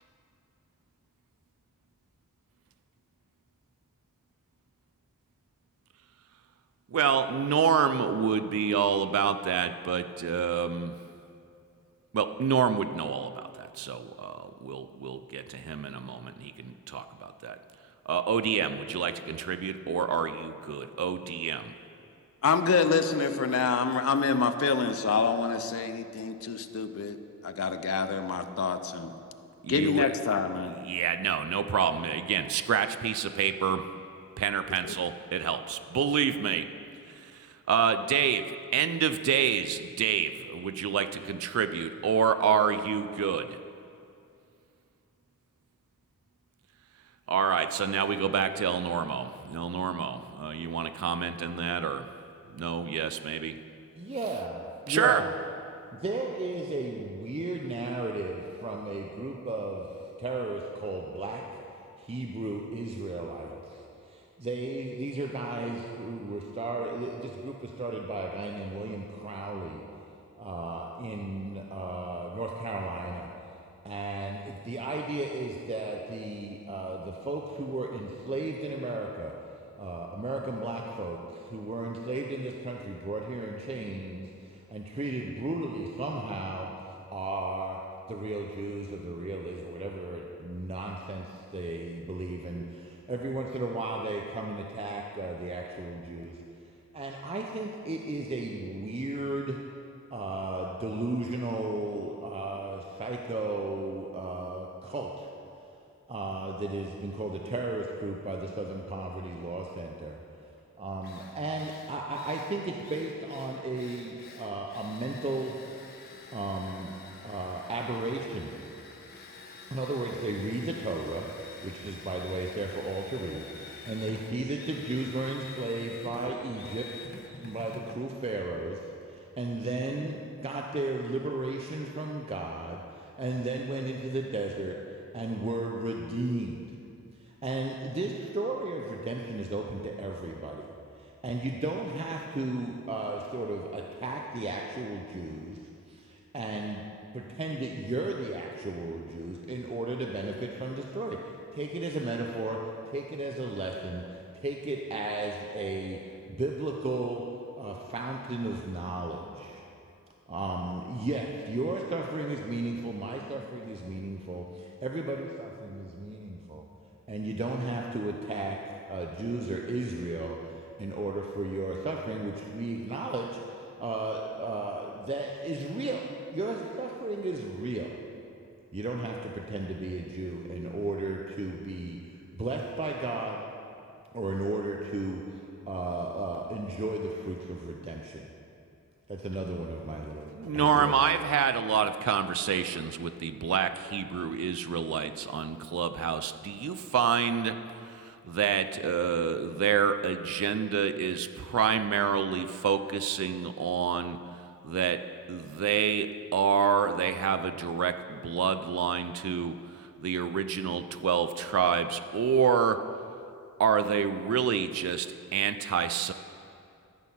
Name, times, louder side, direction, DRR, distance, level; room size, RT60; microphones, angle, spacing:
voice 1, 6.9-10.9 12.1-17.6 18.1-21.7 29.6-30.1 30.8-33.8 34.4-36.7 37.7-38.5 38.7-43.6 47.3-52.0 52.5-53.6 54.9-55.2 190.3-197.6 197.9-204.2 204.6-205.0 205.3-209.6 210.0-212.8 213.6-215.1 215.3-216.1, right 7 dB, 80° right, 11 dB, 0.4 m, -28 dB
voice 2, 22.4-27.2 27.4-29.1 29.7-30.7 34.8-34.9, left 5 dB, 80° left, 10 dB, 0.5 m, -27 dB
voice 3, 54.0-55.3 55.9-61.4 62.0-63.8 64.1-69.8 70.4-73.3 73.8-79.3 79.8-87.8 88.1-96.4 96.9-99.6 100.1-105.3 106.1-110.2 110.8-115.5 116.3-116.9 117.2-118.6 119.7-121.3 121.6-127.1 127.4-136.6 137.2-140.7 141.0-146.8 147.1-152.6 152.9-156.0 156.3-157.2 157.6-159.6 160.3-166.6 167.1-168.6 168.9-176.0 176.3-178.0 178.7-183.4 184.1-188.3 189.1-190.9, right 2 dB, 30° right, 1 dB, 0.6 m, -34 dB
Drill, 110.6-110.7 111.0-129.1, left 3 dB, 45° left, 1.0 m, -48 dB
13.0 x 6.4 x 5.5 m, 2.6 s
head